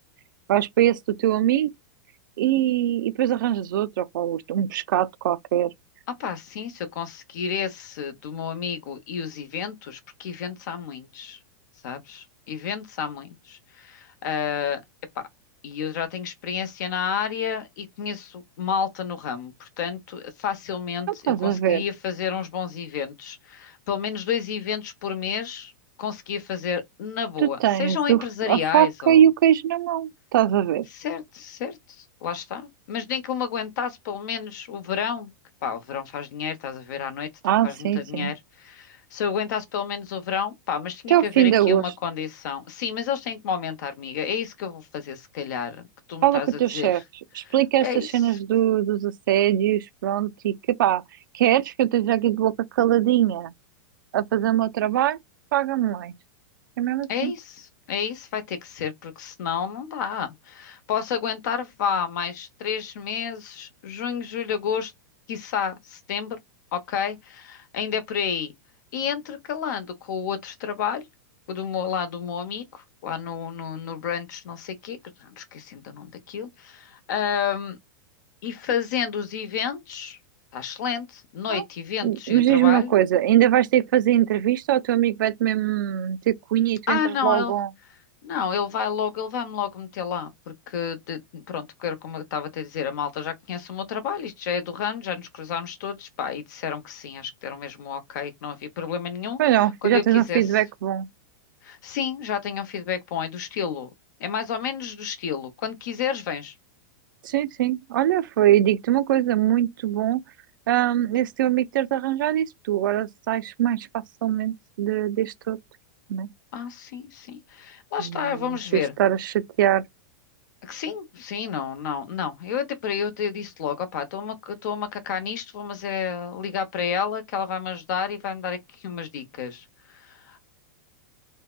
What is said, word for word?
Vais para esse do teu amigo e, e depois arranjas outro, ou um pescado qualquer. Opa, sim, se eu conseguir esse do meu amigo e os eventos, porque eventos há muitos, sabes? Eventos há muitos. Ah, epá, e eu já tenho experiência na área e conheço malta no ramo, portanto, Não facilmente eu estás a ver. conseguiria fazer uns bons eventos. Pelo menos dois eventos por mês conseguia fazer na Tu boa, sejam tens o- a empresariais faca e ou. o queijo na mão. Estás a ver? Certo, certo, lá está. Mas nem que eu me aguentasse pelo menos o verão, que pá, o verão faz dinheiro, estás a ver à noite, também Ah, faz sim, muito sim. dinheiro. Se eu aguentasse pelo menos o verão, pá, mas tinha Até que ao haver fim de aqui uma agosto. condição. Sim, mas eles têm que me aumentar, amiga. É isso que eu vou fazer, se calhar, que tu me Fala com estás o a teu dizer. chefe, explica É estas cenas isso. do- dos assédios, pronto, e que pá, queres que eu esteja aqui de boca caladinha a fazer o meu trabalho? Paga-me mais. É mesmo É assim. isso. É isso, vai ter que ser, porque senão não dá. Posso aguentar, vá, mais três meses, junho, julho, agosto, quiçá setembro, ok? Ainda é por aí. E intercalando com o outro trabalho, o do meu, lá do meu amigo, lá no, no, no brunch não sei quê, que eu não esqueci do nome daquilo, ahm, e fazendo os eventos, está excelente, Não. noite, eventos e o Mas diz-me uma trabalho. coisa, ainda vais ter que fazer entrevista ou o teu amigo vai-te mesmo ter cunha e tu Ah, entras não, ele, logo? não, ele vai logo, ele vai-me logo meter lá, porque, de- pronto, quero, como eu estava a te dizer, a malta já conhece o meu trabalho, isto já é do ramo, já nos cruzámos todos, pá, e disseram que sim, acho que deram mesmo um ok, que não havia problema nenhum, Pois não, quando já eu tens um quisesse. feedback bom. Sim, já tenho um feedback bom, é do estilo, é mais ou menos do estilo, quando quiseres, vens. Sim, sim. Olha, foi, digo-te uma coisa, muito bom, hum, esse teu amigo ter-te arranjado isso. Tu agora sais mais facilmente de- deste outro, né? Ah, sim, sim. Lá está, Não vamos precisas ver. estar a chatear. Sim, sim, não, não, não. Eu até para eu te disse logo, opá, estou-me a estou-me a cacar nisto, vou mas é ligar para ela que ela vai-me ajudar e vai-me dar aqui umas dicas.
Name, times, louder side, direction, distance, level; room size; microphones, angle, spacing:
voice 1, 0.5-1.7 2.4-5.7 21.1-21.8 27.6-30.9 37.4-38.3 41.1-41.8 46.2-47.0 47.3-51.0 51.3-53.5 54.1-55.2 55.5-56.1 56.8-57.3 81.5-81.6 82.0-87.7 99.4-101.1 107.2-110.2 110.7-115.6 116.1-116.3 118.0-119.8, right 12 dB, 75° right, 0.4 m, -22 dB
voice 2, 6.2-11.4 11.8-14.8 15.6-25.7 26.0-29.2 30.9-35.3 35.6-37.3 37.6-46.9 47.5-48.2 57.1-64.9 65.3-66.4 66.7-68.5 68.9-71.1 71.5-77.8 78.4-80.2 80.5-82.9 86.9-87.6 88.2-90.3 90.7-100.4 101.6-103.9 104.2-106.5 116.5-118.9 120.6-130.4, left 7 dB, 65° left, 0.7 m, -30 dB
2.7 x 2.1 x 2.2 m
supercardioid pair, 145°, 11 cm